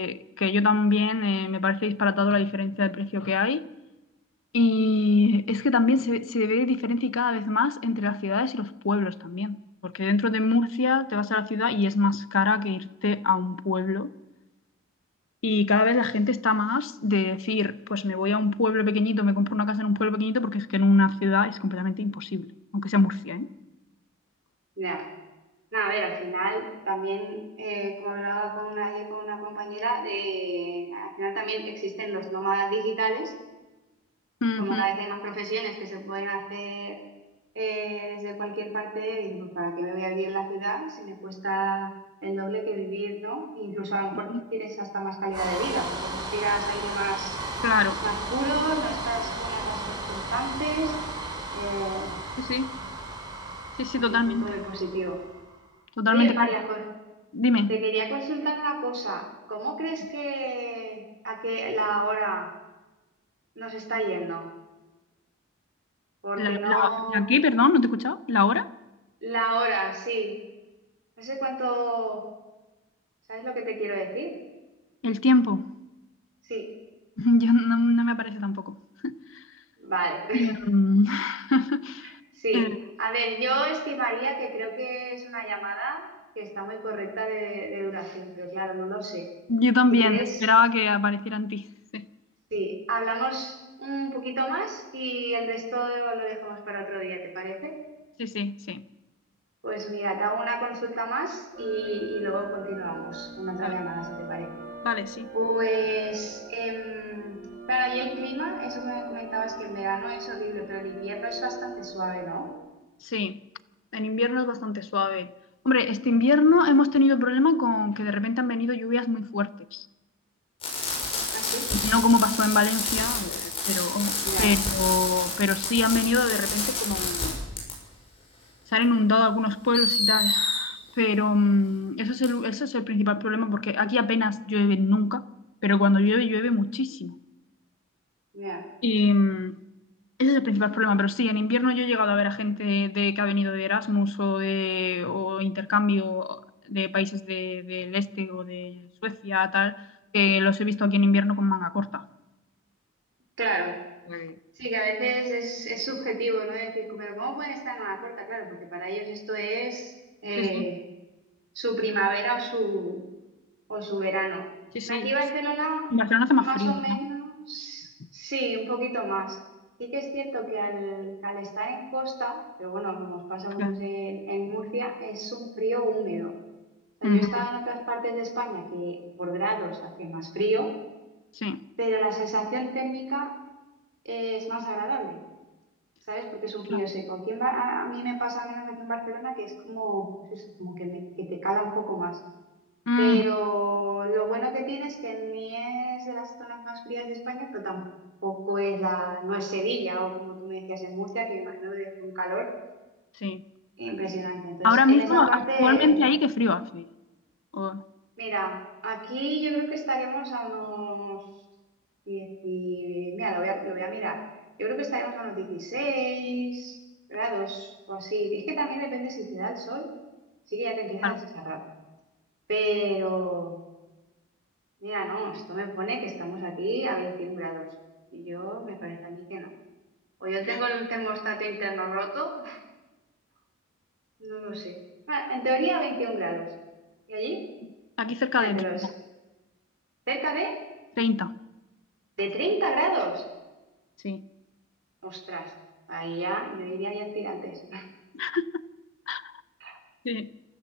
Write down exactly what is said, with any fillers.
que yo también eh, me parece disparatado la diferencia de precio que hay. Y es que también se, se ve diferencia cada vez más entre las ciudades y los pueblos también. Porque dentro de Murcia te vas a la ciudad y es más cara que irte a un pueblo. Y cada vez la gente está más de decir, pues me voy a un pueblo pequeñito, me compro una casa en un pueblo pequeñito, porque es que en una ciudad es completamente imposible, aunque sea Murcia, ¿eh? Ya. No, a ver, al final también, eh, como hablaba con una, con una compañera, de, al final también existen los nómadas digitales, uh-huh. como cada vez hay más profesiones que se pueden hacer eh, desde cualquier parte, y pues, para que me voy a vivir en la ciudad, si me cuesta el doble que vivir, ¿no? Incluso a lo mejor tienes hasta más calidad de vida, tiras aire más, claro. más puro, no estás con las constantes. Eh, sí, sí. Sí, sí, totalmente. Muy positivo. Totalmente. Oye, María, pues, dime. Te quería consultar una cosa. ¿Cómo crees que a que la hora nos está yendo? Porque ¿La, no... la, ¿La qué? Perdón, ¿no te he escuchado? ¿La hora? La hora, sí. No sé cuánto... ¿Sabes lo que te quiero decir? ¿El tiempo? Sí. Yo no, no me aparece tampoco. Vale. Sí, a ver, yo estimaría que creo que es una llamada que está muy correcta de, de duración, pero claro, no lo sé. Yo también, ¿quieres? Esperaba que apareciera en ti. Sí. Sí, hablamos un poquito más y el resto lo dejamos para otro día, ¿te parece? Sí, sí, sí. Pues mira, te hago una consulta más y, y luego continuamos con otra llamada, si te parece. Vale, sí. Pues... Eh, Claro, y el clima, eso que me comentabas que en verano es horrible, pero en invierno es bastante suave, ¿no? Sí, en invierno es bastante suave. Hombre, este invierno hemos tenido problema con que de repente han venido lluvias muy fuertes. ¿Así? No como pasó en Valencia, pero, pero, pero sí han venido de repente como... Se han inundado algunos pueblos y tal. Pero eso es el, eso es el principal problema, porque aquí apenas llueve nunca, pero cuando llueve, llueve muchísimo. Yeah. Y ese es el principal problema, pero sí, en invierno yo he llegado a ver a gente de, que ha venido de Erasmus o de o intercambio de países de, del este o de Suecia, tal, que los he visto aquí en invierno con manga corta. Claro, sí, que a veces es, es subjetivo, ¿no? Decir, pero ¿cómo pueden estar en manga corta? Claro, porque para ellos esto es eh, sí, sí. su primavera o su, o su verano. Sí, sí. Aquí en Barcelona, en Barcelona hace más, más frío, o menos, ¿no? Sí, un poquito más. Sí que es cierto que al, al estar en costa, pero bueno, como pasamos claro. en, en Murcia, es un frío húmedo. O sea, mm. Yo he estado en otras partes de España que por grados hace más frío, sí. pero la sensación térmica es más agradable, ¿sabes? Porque es un frío claro. seco. Aquí en, a, a mí me pasa menos aquí en Barcelona que es como, pues, como que, me, que te cala un poco más. Mm. Pero lo bueno que tiene es que ni es de las zonas más frías de España, pero tampoco es la, no es Sevilla o como tú me decías en Murcia, que imagino que es un calor sí. impresionante. Entonces, ahora mismo, parte, actualmente ahí, ¿qué frío hace? Oh. Mira, aquí yo creo que estaremos a unos diez, mira, lo voy, a, lo voy a mirar, yo creo que estaremos a unos dieciséis grados o así. Es que también depende si te da el sol, sí que ya te empiezas ah. a chicharrar. Pero, mira, no, esto me pone que estamos aquí a veintiún grados. Y yo, me parece a mí que no. O yo tengo el termostato interno roto, no lo sé. Ah, en teoría veintiún grados. ¿Y allí? Aquí cerca de treinta. ¿Cerca de? treinta. ¿De treinta grados? Sí. Ostras, ahí ya, yo diría ya tirantes. Sí.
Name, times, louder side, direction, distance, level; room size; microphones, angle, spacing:
voice 1, 0.0-3.7 4.5-14.1 15.4-22.5 22.7-23.5 34.4-34.8 44.3-44.4 47.6-48.0 52.4-52.7 53.8-54.5 56.0-56.5 57.3-57.7 66.4-68.7 75.0-75.6 77.2-78.8 79.0-79.1 80.3-82.1 82.5-82.7 89.5-91.6 91.9-92.1 98.2-98.8 103.6-103.7 104.8-105.3 113.0-113.4 113.9-115.3 115.6-119.9 121.7-127.4 128.7-135.2 135.6-137.1 138.8-139.6 140.2-146.4 146.7-149.7 150.1-152.0 154.1-154.3 160.4-160.7 164.7-165.1 165.9-167.0 173.6-173.7 177.0-177.4 181.4-181.6 186.7-186.8 192.9-193.2 203.2-203.4 204.6-205.3 205.6-206.9 207.5-207.8 221.0-221.2 230.5-230.6 238.0-238.6 241.0-241.3 244.0-244.2 248.1-248.6 249.1-249.3 250.0-250.3, left 3 dB, 90° left, 0.8 m, -24 dB
voice 2, 24.8-25.1 25.7-33.3 34.6-37.0 37.5-41.9 42.2-47.4 48.0-51.0 51.5-52.2 53.9-55.2 56.1-56.9 57.7-62.5 63.6-64.5 66.2-67.3 69.2-70.4 71.2-72.2 73.3-74.3 76.5-76.7 79.8-80.5 82.4-82.7 83.0-86.1 86.4-89.3 90.0-90.4 92.5-97.7 99.6-104.5 105.3-107.4 107.7-112.5 121.3-121.7 124.2-124.5 138.3-138.7 153.4-153.8 154.6-159.9 160.2-160.8 161.6-163.0 163.7-164.4 164.9-165.9 166.4-169.4 169.8-176.3 177.0-180.7 181.8-183.3 184.0-185.2 186.1-192.2 193.0-197.8 198.2-202.5 203.8-206.0 208.2-211.2 212.1-214.2 214.6-216.8 217.1-219.9 220.5-221.6 222.5-223.6 224.8-227.7 228.1-229.5 230.2-232.6 234.2-234.8 235.1-236.5 237.1-237.4 238.4-238.9 240.1-240.6 242.2-243.2 245.0-245.5 245.9-247.8 249.6-249.8, right 2 dB, 65° right, 4.1 m, -30 dB
sound 1, 45.3-55.6, right 2 dB, 20° right, 3.7 m, -35 dB
sound 2, 101.5-112.5, right 2 dB, 45° right, 4.0 m, -41 dB
Fireworks, 120.6-127.3 127.6-127.7 128.8-128.9 129.7-130.6 132.2-132.3, left 3 dB, 30° left, 6.1 m, -28 dB
23.5 x 15.0 x 7.4 m
head